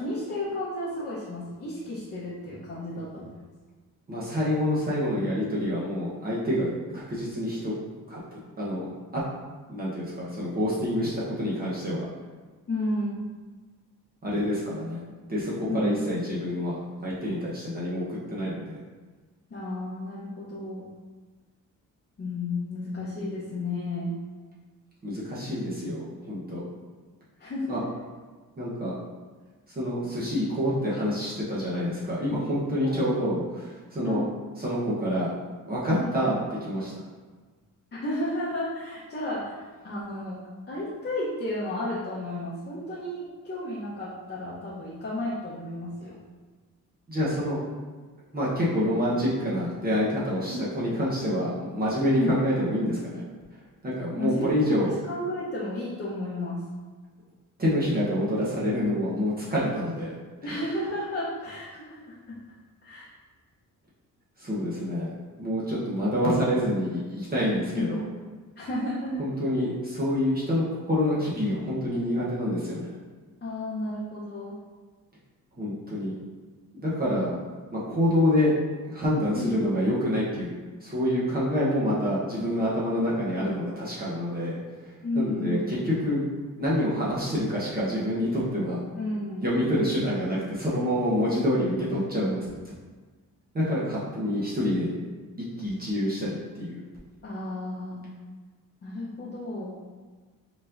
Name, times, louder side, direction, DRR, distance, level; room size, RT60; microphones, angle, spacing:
voice 1, 0.0-3.4 12.7-13.2 15.7-16.1 19.5-20.9 22.2-24.2 27.4-27.8 32.8-33.0 34.1-34.3 35.9-36.1 37.9-39.6 39.8-46.2 50.5-50.6 52.2-52.4 54.2-56.6 60.4-62.4 62.8-63.1 67.7-68.0 68.6-69.3 73.4-74.6 79.3-79.6 85.0-85.8 89.0-89.4 97.2-98.1 98.8-99.8, left 1 dB, 30° left, -10 dB, 0.9 m, -32 dB
voice 2, 4.1-7.7 8.1-8.9 9.1-9.2 9.7-12.1 14.2-15.0 15.3-18.8 25.0-26.6 27.7-27.8 28.6-28.9 29.7-34.2 34.6-35.3 35.6-36.3 36.6-36.9 47.1-47.6 48.3-53.2 53.8-54.9 57.6-60.1 60.4-60.6 64.4-65.1 65.4-68.0 69.2-72.9 75.6-76.1 76.7-77.3 77.7-78.5 78.9-80.5 80.8-84.6 84.8-86.3 86.6-88.8 89.4-92.5 93.5-94.9 95.6-96.8, equal, 25° right, -8 dB, 1.0 m, -27 dB
5.1 x 3.7 x 2.6 m, 1.4 s
cardioid pair, 150°, 34 cm